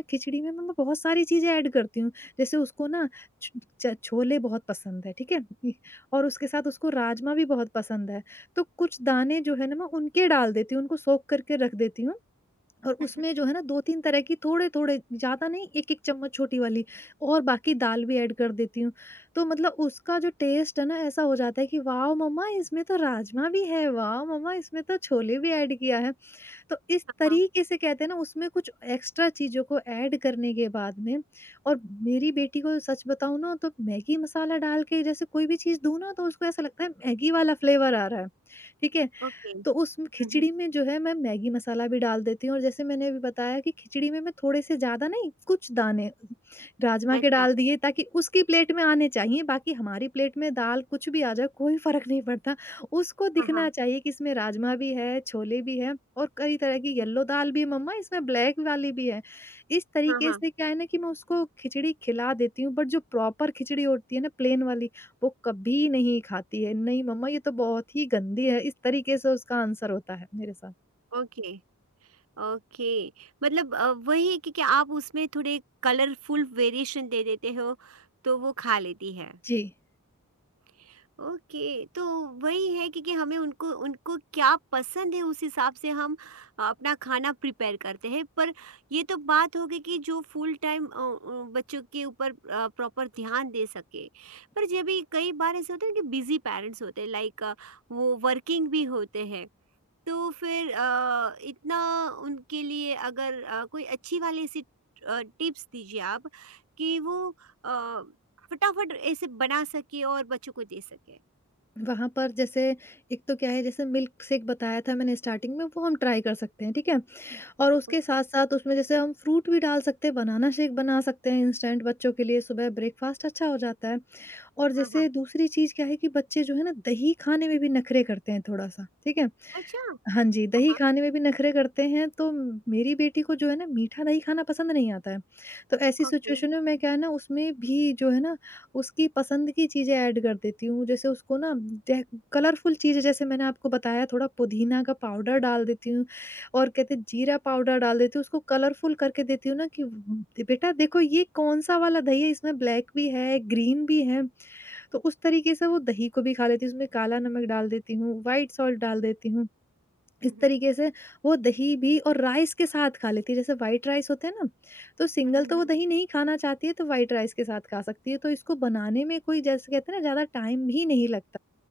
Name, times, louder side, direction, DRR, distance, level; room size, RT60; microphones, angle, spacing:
voice 1, 0.0-3.5 3.8-12.2 12.8-28.5 28.8-46.1 46.5-70.7 79.4-79.7 111.8-129.8 130.1-142.0 142.3-159.5 160.2-171.4, left 1 dB, 10° left, 3.6 m, -26 dB
voice 2, 39.2-39.6 40.2-40.4 47.1-47.5 53.4-53.7 60.1-60.4 71.1-71.6 72.4-79.3 81.2-99.5 100.1-104.6 105.0-107.3 107.6-108.1 108.5-110.8 111.1-111.2 124.8-125.0 129.5-130.0 130.7-130.8 136.0-136.4 165.2-165.6, right 4 dB, 75° right, 1.5 m, -29 dB
open air
head